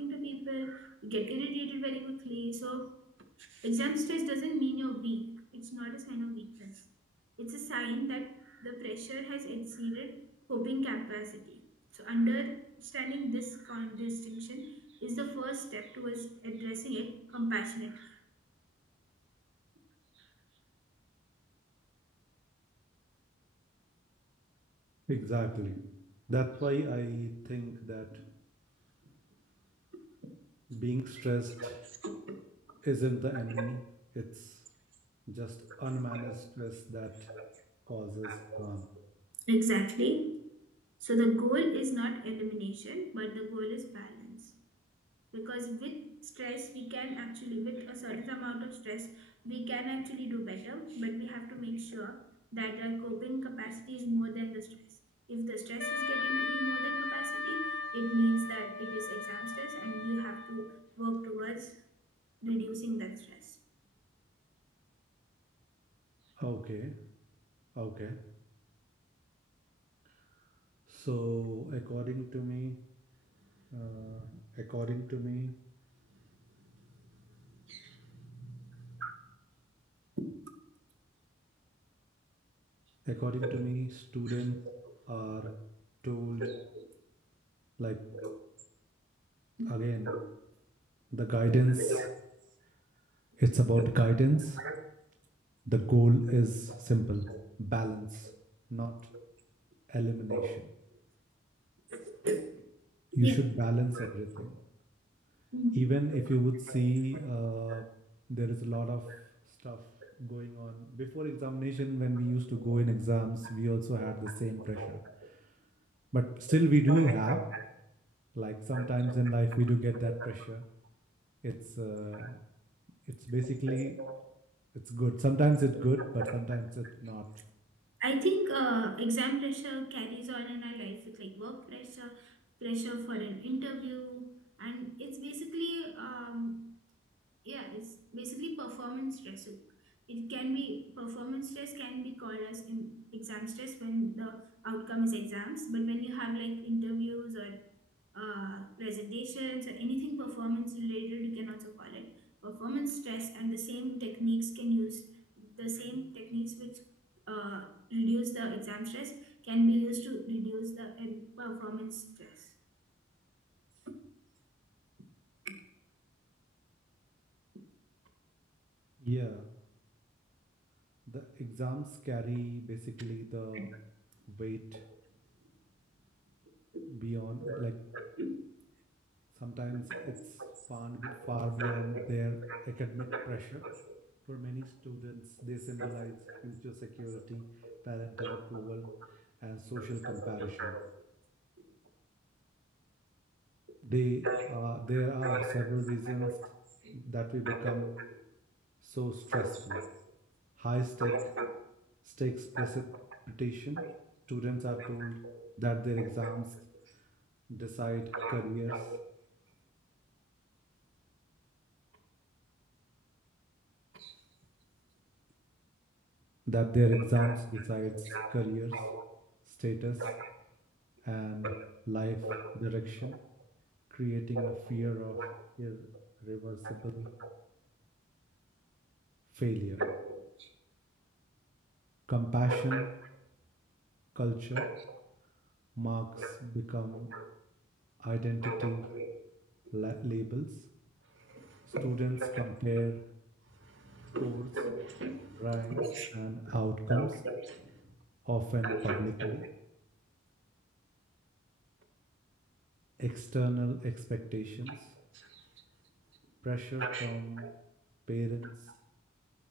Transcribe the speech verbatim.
to people, you get irritated very quickly. So, exam stress doesn't mean you're weak. It's not a sign of weakness. It's a sign that the pressure has exceeded coping capacity. So, understanding this con- distinction is the first step towards addressing it compassionately. Exactly. That's why I think that being stressed isn't the enemy, it's just unmanaged stress that causes harm. Exactly. So, the goal is not elimination, but the goal is balance. Because with stress, we can actually, with a certain amount of stress, we can actually do better, but we have to make sure that our coping capacity is more than the stress. If the stress is getting to be more than capacity, it means that it is exam stress and you have to work towards reducing that stress. Okay, okay. So, according to me, uh, according to me, according to me, students are told, like, again, the guidance, it's about guidance. The goal is simple: balance, not elimination. You Yeah. should balance everything. Mhm. Even if you would see, uh, there is a lot of stuff going on before examination. When we used to go in exams, we also had the same pressure, but still we do have, like, sometimes in life we do get that pressure. It's uh, it's basically, it's good, sometimes it's good, but sometimes it's not. I think uh, exam pressure carries on in our life with like work pressure, pressure for an interview, and it's basically um, yeah, it's basically performance stress. So it can be performance stress can be called as in exam stress when the outcome is exams, but when you have like interviews or uh, presentations or anything performance related, you can also call it performance stress, and the same techniques can use the same techniques which uh, reduce the exam stress can be used to reduce the uh, performance stress. Yeah, the exams carry basically the weight beyond, like, sometimes it's far, far beyond their academic pressure. For many students, they symbolize future security, parental approval, and social comparison. They uh, there are several reasons that we become so stressful. High stake stakes precipitation. Students are told that their exams decide careers. That their exams decides careers, status, and life direction, creating a fear of irreversible failure. Compassion culture marks become identity la- labels. Students compare scores, ranks, and outcomes, often publicly. External expectations, pressure from parents,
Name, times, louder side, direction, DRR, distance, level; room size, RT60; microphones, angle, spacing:
voice 1, 0.0-2.9 3.4-6.7 7.4-10.2 10.5-11.6 11.9-18.2 20.2-20.3 31.6-31.7 32.0-32.4 33.5-33.7 36.1-36.4 37.3-37.5 38.2-38.7 39.5-40.3 41.0-44.5 45.3-46.1 46.3-52.2 52.5-54.7 55.3-57.6 57.9-61.7 62.4-63.4 77.7-79.1 83.4-83.6 84.3-84.9 85.4-85.6 86.4-86.9 88.1-88.3 89.6-89.7 90.1-90.2 91.5-92.1 93.8-93.9 94.6-94.8 96.7-96.8 97.3-97.4 100.3-100.6 101.9-102.5 103.2-103.4 103.9-104.1 105.5-105.9 106.1-106.2 106.7-106.9 107.1-107.2 107.7-107.8 109.0-109.2 110.0-110.1 112.2-112.4 112.6-112.8 114.0-115.1 116.5-116.6 116.9-117.6 118.7-119.2 120.0-120.3 122.1-122.3 123.7-124.2 126.0-126.3 128.0-132.3 132.6-134.3 134.6-136.6 137.5-139.6 140.1-147.6 148.1-152.1 152.4-155.0 155.4-156.8 157.3-162.5 163.9-164.0 165.5-165.6 173.5-173.7 176.7-176.8 177.4-177.6 177.9-178.4 179.7-180.5 181.0-182.1 182.5-182.6 183.0-184.0 185.8-186.4 187.3-187.8 188.2-189.0 189.7-190.8 194.2-194.5 195.2-195.7 196.0-196.3 196.8-196.9 197.5-198.1 199.3-199.9 201.0-201.5 202.5-202.7 203.8-203.9 204.7-205.5 206.2-206.4 208.1-208.4 208.7-209.0 214.0-214.1 216.9-217.6 217.9-218.3 218.7-219.0 220.0-220.3 221.4-221.7 222.2-222.5 224.3-225.4 226.6-226.8 227.2-227.3 229.8-230.5 232.5-232.9 234.5-235.0 236.1-236.3 236.9-237.3 238.4-239.1 241.1-241.9 242.2-242.5 242.7-242.8 243.6-245.5 245.7-246.1 246.5-246.6 246.9-247.7 248.6-249.5 254.7-254.8 255.1-255.4 256.8-257.5 258.4-258.5, right 2 dB, 80° right, 6 dB, 2.0 m, -36 dB
voice 2, 25.1-26.0 26.3-28.2 30.7-31.7 32.8-33.8 34.1-34.6 35.3-37.1 37.9-38.3 38.6-38.9 66.4-67.0 67.8-68.2 70.9-72.8 73.7-74.3 74.5-75.5 83.1-84.6 85.1-85.5 86.0-86.4 87.8-88.0 89.7-90.1 91.1-91.8 93.4-94.6 95.7-97.3 97.6-98.3 98.7-99.0 99.9-100.4 103.1-104.5 105.8-107.8 108.3-109.1 109.6-109.8 110.2-115.0 116.1-117.4 118.3-120.6 121.4-122.4 123.2-124.0 124.9-127.3 169.0-169.4 171.1-173.7 174.3-174.8 176.9-177.7 179.4-180.1 180.7-182.4 182.8-183.6 184.3-186.1 186.4-187.4 187.8-188.9 189.4-190.7 193.8-194.3 194.5-196.3 196.9-197.9 198.8-199.4 200.6-201.1 202.2-202.8 203.3-203.8 204.3-205.1 205.6-206.4 207.5-208.7 216.5-218.7 219.6-220.0 221.0-221.5 221.9-222.2 222.5-223.2 223.9-225.2 225.6-225.9 226.2-227.1 229.3-229.8 232.1-232.9 234.2-234.6 235.8-237.1 238.0-238.8 239.7-240.5 241.8-243.0 244.2-244.5 245.4-245.8 246.1-247.1 248.2-249.4 253.0-254.8 256.4-257.4 258.1-258.5, right 2 dB, 45° right, 6 dB, 1.0 m, -33 dB
Wind instrument woodwind instrument, 55.8-60.7, left 3 dB, 70° left, 3.3 m, -36 dB
16.0 x 9.7 x 6.2 m, 0.81 s
head